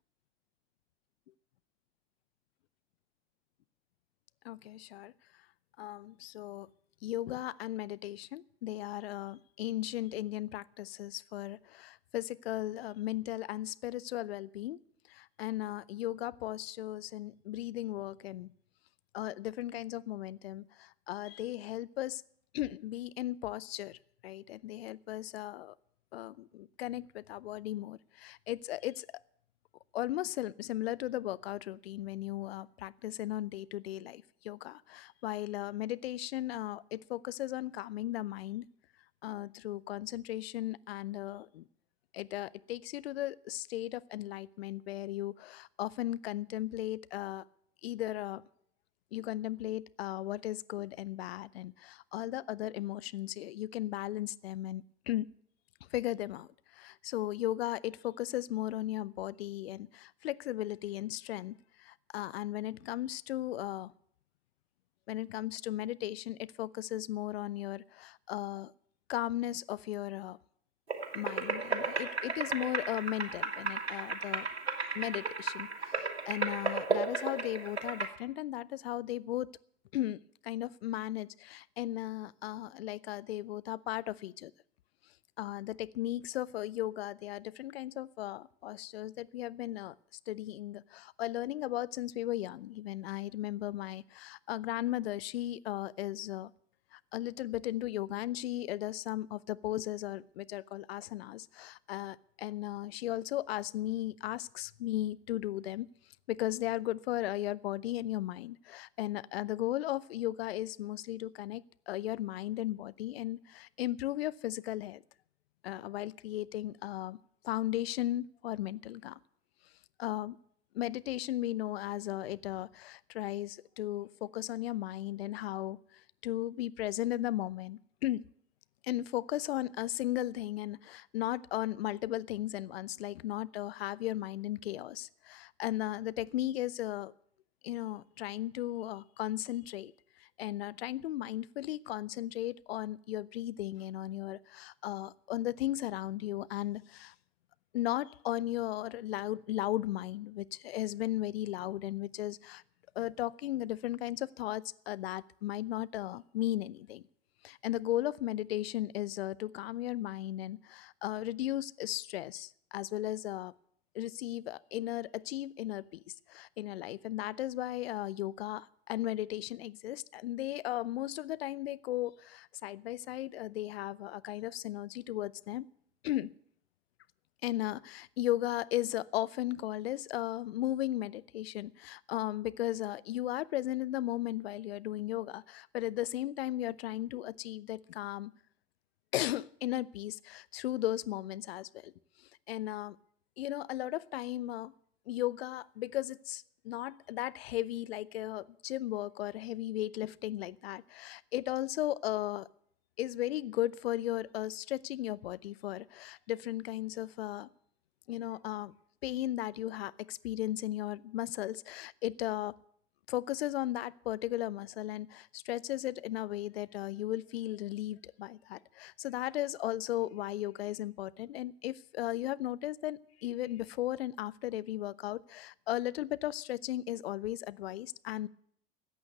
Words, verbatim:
Okay, sure. Um, so, yoga and meditation, they are uh, ancient Indian practices for physical, uh, mental, and spiritual well being. And uh, yoga postures and breathing work and uh, different kinds of momentum, uh, they help us be in posture, right? And they help us uh, um, connect with our body more. It's it's almost sim- similar to the workout routine when you uh, practice in on day to day life yoga, while uh, meditation, uh, it focuses on calming the mind uh, through concentration, and uh, it uh, it takes you to the state of enlightenment where you often contemplate uh, either uh, you contemplate uh, what is good and bad and all the other emotions. You, you can balance them and figure them out. So yoga, it focuses more on your body and flexibility and strength, uh, and when it comes to uh, when it comes to meditation, it focuses more on your uh, calmness of your uh, mind, and it, it is more uh, mental when it uh, the meditation. And uh, that is how they both are different, and that is how they both kind of manage, and uh, uh, like uh, they both are part of each other. Uh, the techniques of uh, yoga, they are different kinds of uh, postures that we have been uh, studying or learning about since we were young. Even I remember my uh, grandmother, she uh, is uh, a little bit into yoga, and she uh, does some of the poses or which are called asanas, uh, and uh, she also asks me asks me to do them because they are good for uh, your body and your mind. And uh, the goal of yoga is mostly to connect uh, your mind and body and improve your physical health, uh, while creating a foundation for mental calm. um, Meditation, we know as uh, it uh, tries to focus on your mind and how to be present in the moment and focus on a single thing and not on multiple things at once, like not uh, have your mind in chaos. And uh, the technique is uh, you know trying to uh, concentrate and uh, trying to mindfully concentrate on your breathing and on your uh, on the things around you, and not on your loud loud mind, which has been very loud and which is uh, talking the different kinds of thoughts uh, that might not uh, mean anything. And the goal of meditation is uh, to calm your mind and uh, reduce stress, as well as uh, receive uh, inner achieve inner peace in your life. And that is why uh, yoga and meditation exist, and they uh, most of the time they go side by side. Uh, they have a kind of synergy towards them. And uh, yoga is uh, often called as uh, moving meditation, um, because uh, you are present in the moment while you're doing yoga, but at the same time you're trying to achieve that calm inner peace through those moments as well. And uh, you know a lot of time, uh, yoga, because it's not that heavy like a gym work or heavy weightlifting like that, it also uh, is very good for your uh, stretching your body for different kinds of uh, you know uh, pain that you have experience in your muscles. It uh, focuses on that particular muscle and stretches it in a way that uh, you will feel relieved by that. So that is also why yoga is important. And if uh, you have noticed, then even before and after every workout, a little bit of stretching is always advised. And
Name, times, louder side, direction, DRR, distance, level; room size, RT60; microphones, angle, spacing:
voice 1, 4.4-5.1 5.8-6.7 7.0-14.8 15.1-18.5 19.1-22.2 22.5-24.0 24.2-25.7 26.1-29.1 29.9-38.6 39.2-41.6 42.1-47.5 47.8-48.4 49.1-55.3 55.9-63.9 65.1-68.7 69.1-70.4 71.1-74.5 74.9-79.5 79.9-84.5 85.4-89.9 90.3-96.5 96.9-105.9 106.3-115.0 115.6-117.2 117.4-119.2 120.0-120.4 120.7-128.2 128.8-137.1 137.6-139.9 140.2-147.1 147.7-152.6 153.0-157.0 157.4-163.5 163.9-175.7 176.0-176.3 177.4-188.3 189.1-191.9 192.2-193.0 193.4-194.7 195.1-202.5 203.0-207.5 208.1-208.7 209.0-212.5 213.1-228.3, left 14 dB, 70° left, 19 dB, 0.6 m, -36 dB
sound 1, 70.9-78.1, right 4 dB, 90° right, 1.8 m, -34 dB
14.5 x 8.7 x 9.3 m, 0.65 s
figure-of-eight pair, 85°, 32 cm